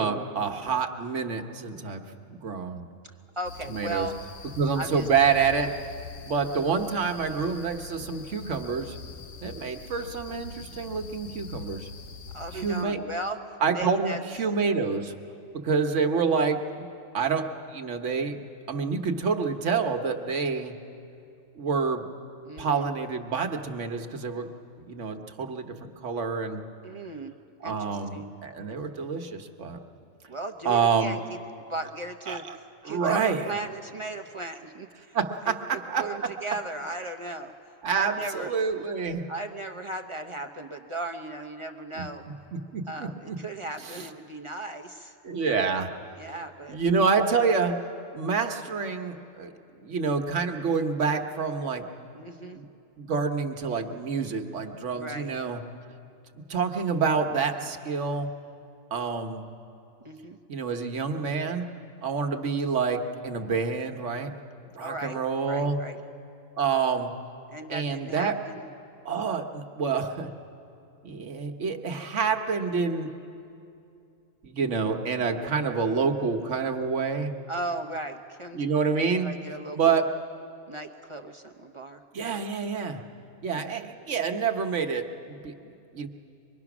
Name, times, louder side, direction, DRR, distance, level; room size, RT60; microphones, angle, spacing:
voice 1, 0.0-2.0 2.3-2.9 3.7-4.1 4.6-5.7 6.2-9.0 9.4-11.9 12.5-13.0 13.6-15.1 15.6-16.8 17.1-17.4 17.7-18.4 18.7-20.7 21.6-22.0 22.6-24.5 24.8-26.7 27.6-29.8 30.6-31.2 32.3-32.6 32.8-33.4 35.1-36.3 37.8-39.2 41.9-42.0 42.5-43.4 43.8-44.0 45.2-45.9 46.7-47.7 48.1-49.5 49.8-51.8 52.5-52.6 53.0-55.6 56.5-58.3 58.9-59.5 60.5-61.7 62.0-64.3 64.7-65.8 66.6-67.1 67.7-68.3 69.0-70.3 71.0-73.1 74.4-77.3 78.6-79.3 79.7-80.1 82.1-83.0 83.4-85.5 85.9-86.1, right 5 dB, 65° right, 4 dB, 1.3 m, -27 dB
voice 2, 3.0-4.1 4.7-5.1 12.3-13.4 13.7-14.2 22.4-22.9 26.8-27.3 27.6-28.3 30.3-31.4 31.7-35.2 35.4-37.5 37.9-38.5 39.3-42.2 42.9-45.1 46.2-46.8 52.1-52.6 54.9-55.3 60.0-60.4 64.8-65.2 65.5-66.0 67.5-68.6 77.5-78.6 79.1-80.0 80.7-82.0 83.6-83.9, right 2 dB, 30° right, 3 dB, 0.7 m, -36 dB
sound 1, 3.4-12.8, left 5 dB, 75° left, 1.4 m, -43 dB
24.5 x 21.5 x 6.0 m, 2.6 s
omnidirectional pair, 1.4 m